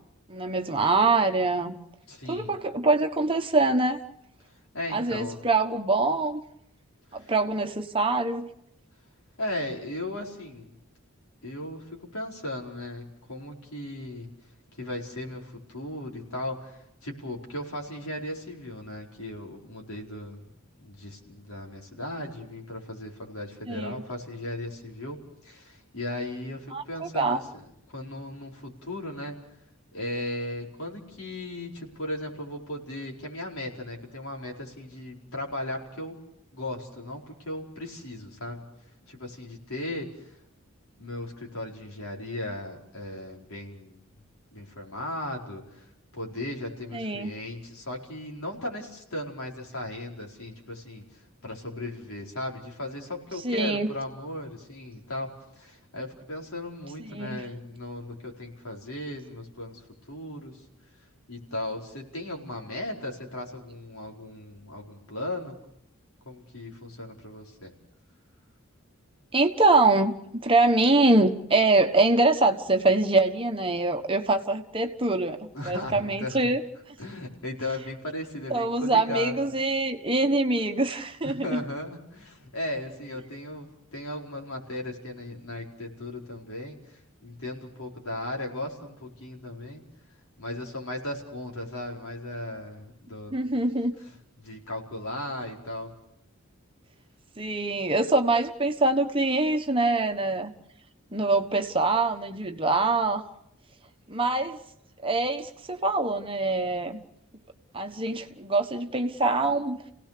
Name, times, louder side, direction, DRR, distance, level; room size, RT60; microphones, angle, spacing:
voice 1, 0.3-1.8 2.3-4.0 4.9-6.4 7.1-8.5 23.7-24.0 26.7-27.4 46.9-47.3 53.4-53.9 57.0-57.4 69.3-75.4 75.6-76.6 78.5-81.6 93.3-93.9 97.4-100.5 101.1-103.2 104.1-104.6 105.0-107.0 107.7-109.8, right 2 dB, 25° right, 6 dB, 1.3 m, -24 dB
voice 2, 2.1-2.5 4.5-5.4 7.1-7.3 9.4-10.7 11.4-14.3 14.7-20.4 20.8-27.6 27.9-29.3 29.9-36.2 36.5-38.7 39.1-40.4 41.0-44.0 44.5-60.6 61.3-65.5 66.2-67.7 75.5-76.4 77.0-79.3 81.2-89.8 90.4-93.4 94.0-95.9, left 1 dB, 85° left, 0 dB, 4.6 m, -37 dB
29.5 x 17.5 x 6.8 m, 0.79 s
head